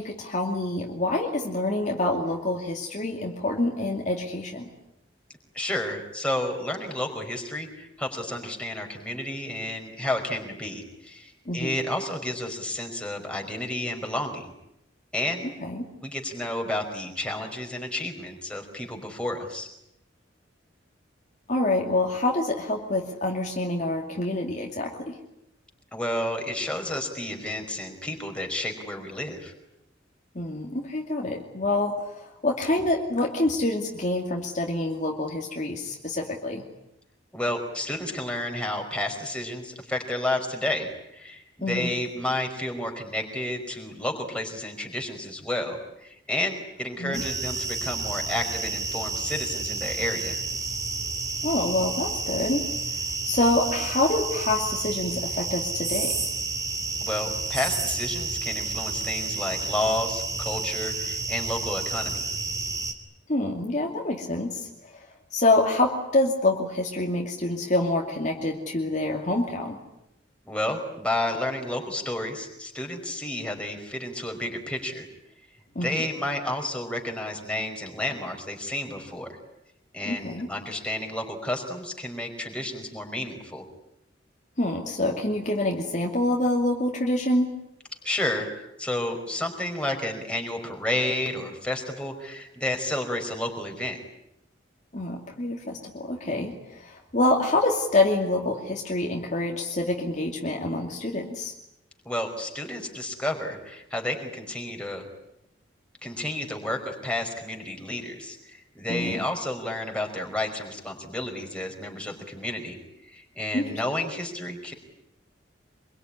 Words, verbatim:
You could tell me, why is learning about local history important in education? Sure. So, learning local history helps us understand our community and how it came to be. It Hmm. also gives us a sense of identity and belonging. And Okay. we get to know about the challenges and achievements of people before us. All right. Well, how does it help with understanding our community exactly? Well, it shows us the events and people that shaped where we live. Hmm. Okay, got it. Well, what kind of what can students gain from studying local history specifically? Well, students can learn how past decisions affect their lives today. They Hmm. might feel more connected to local places and traditions as well. And it encourages them to become more active and informed citizens in their area. Oh, well, that's good. So, how do past decisions affect us today? Well, past decisions can influence things like laws, culture, and local economy. Hmm. Yeah, that makes sense. So, how does local history make students feel more connected to their hometown? Well, by learning local stories, students see how they fit into a bigger picture. They Hmm. might also recognize names and landmarks they've seen before. And Okay. understanding local customs can make traditions more meaningful. Hmm. So, can you give an example of a local tradition? Sure. So something like an annual parade or festival that celebrates a local event. Uh, parade or festival. Okay. Well, how does studying local history encourage civic engagement among students? Well, students discover how they can continue to continue the work of past community leaders. They Hmm. also learn about their rights and responsibilities as members of the community. And knowing Interesting. history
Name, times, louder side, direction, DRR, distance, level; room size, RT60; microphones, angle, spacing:
voice 1, 0.0-4.7 11.5-11.8 15.6-15.9 21.5-25.2 30.3-36.6 41.6-41.9 47.0-47.2 51.4-52.7 53.2-56.1 63.3-65.0 65.3-69.8 75.7-76.1 80.1-80.5 84.6-87.5 94.9-101.5 108.9-109.2 113.5-113.8, left 2 dB, 40° left, 1 dB, 2.6 m, -26 dB
voice 2, 5.5-14.5 15.1-15.4 16.0-19.7 25.9-29.5 37.3-50.3 57.0-62.2 70.5-75.1 75.8-79.4 79.9-83.6 88.0-94.0 102.0-105.0 106.0-114.7, left 1 dB, 5° left, 1 dB, 5.1 m, -31 dB
sound 1, 47.1-62.9, right 3 dB, 20° right, 3.0 m, -30 dB
26.0 x 23.0 x 9.9 m, 0.82 s
head